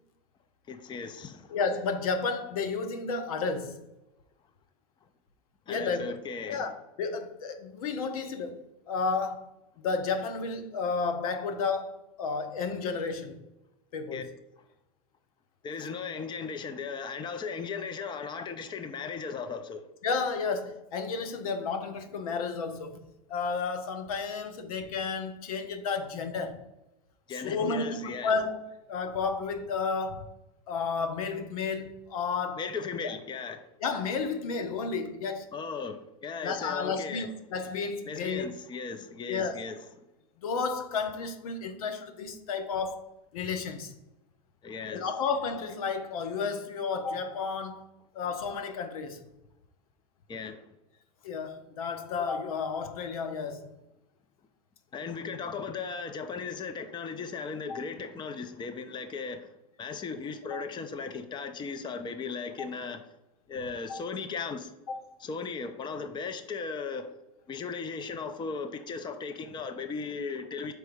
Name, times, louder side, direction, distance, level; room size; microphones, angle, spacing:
voice 1, 0.7-1.6 5.7-6.7 14.1-14.2 15.6-19.8 27.3-28.3 32.6-33.7 35.5-37.3 38.1-39.8 44.6-45.0 50.3-50.7 54.9-59.5 59.8-63.1 63.5-64.7 65.2-67.2 67.5-70.7, left 5 dB, 25° left, 0.6 m, -37 dB
voice 2, 1.5-3.9 5.7-6.1 6.5-9.5 9.8-13.4 13.9-14.3 20.0-23.0 23.3-26.7 27.3-30.3 30.7-32.6 33.0-33.1 33.8-35.5 36.4-38.5 39.3-39.6 40.4-43.1 43.3-43.9 44.9-47.9 48.1-49.3 51.2-53.7 57.7-57.8 60.5-60.6 63.9-64.0 64.9-65.0, left 4 dB, 80° left, 0.8 m, -32 dB
5.3 x 4.6 x 4.6 m
hypercardioid pair, 100°, 18 cm